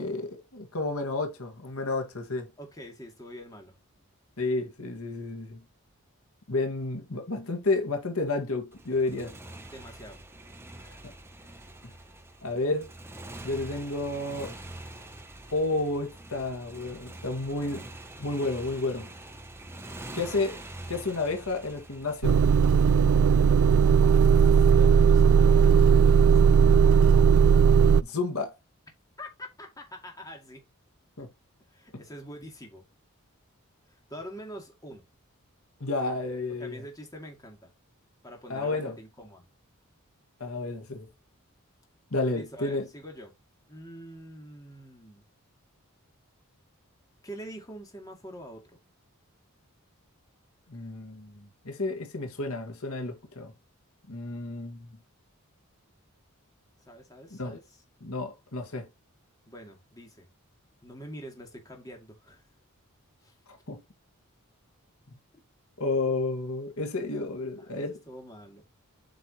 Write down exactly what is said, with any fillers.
Como menos ocho, un menos ocho, sí. Ok, sí, estuvo bien malo. Sí, sí, sí, sí, sí, sí. Ven, ba- bastante, bastante dad joke, yo diría. Demasiado. A ver, yo te tengo. Oh, está, está muy, muy bueno, muy bueno. ¿Qué hace, qué hace una abeja en el gimnasio? Zumba. Sí, ese es buenísimo. Todos menos uno. Ya, Porque a mí ese eh, chiste me encanta. Para poner ah, a la bueno. gente incómoda. Ah, bueno, sí. Dale, Listo, a ver, tiene. sigo yo. Mm, ¿Qué le dijo un semáforo a otro? mm, ese, ese me suena, me suena haberlo escuchado. Mm, ¿Sabes, sabes, no, sabes? no, no sé. Bueno, dice, no me mires, me estoy cambiando. O ese yo, Ese eh, estuvo malo.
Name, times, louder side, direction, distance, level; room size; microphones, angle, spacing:
voice 1, 0.0-2.5 4.4-5.6 6.5-9.3 12.4-12.9 13.4-14.5 15.5-17.8 18.2-19.1 20.1-20.6 20.9-22.4 28.0-28.5 31.2-31.3 35.8-36.8 38.5-39.0 40.4-41.1 42.1-42.8 50.7-53.5 54.1-54.9 57.4-57.6 58.0-58.9 63.7-63.8 65.8-68.0, left 2 dB, 80° left, 1.7 m, -31 dB
voice 2, 2.6-3.8 9.6-10.2 24.5-26.6 29.2-30.7 31.7-32.8 33.9-35.0 36.6-37.7 38.2-39.4 42.3-43.3 43.7-45.2 47.2-48.8 56.9-57.8 59.5-60.3 60.8-62.4 63.2-63.3 67.6-68.6, equal, 15° left, 2.4 m, -45 dB
Motorcycle, 8.7-23.9, right 1 dB, 10° right, 1.1 m, -45 dB
Motor vehicle (road) / Engine starting / Idling, 22.2-28.0, right 6 dB, 70° right, 0.3 m, -18 dB
8.1 x 5.5 x 3.0 m
head